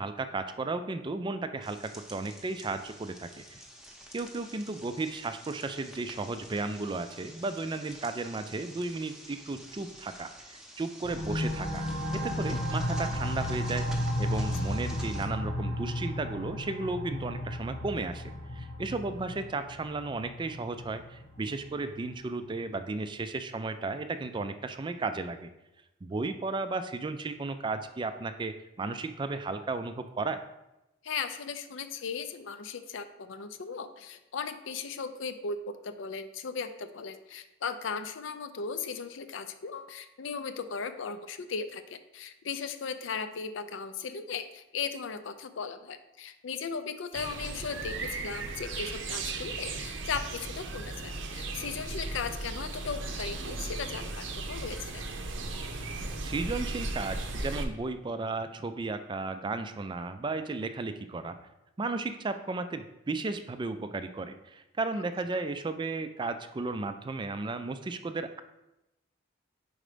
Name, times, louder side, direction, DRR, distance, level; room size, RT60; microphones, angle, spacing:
voice 1, 0.0-3.6 4.1-11.8 12.1-25.5 26.0-30.4 56.2-61.4 61.8-68.4, right 3 dB, 25° right, 9 dB, 0.3 m, -34 dB
sound 1, 1.6-15.3, equal, 5° right, 0.8 m, -48 dB
sound 2, 11.0-22.4, left 1 dB, 40° left, 0.9 m, -34 dB
voice 2, 31.0-55.0 65.3-65.4, left 5 dB, 75° left, 10 dB, 0.5 m, -37 dB
sound 3, 47.1-57.7, right 3 dB, 70° right, 0.6 m, -36 dB
5.0 x 4.3 x 5.0 m, 0.95 s
head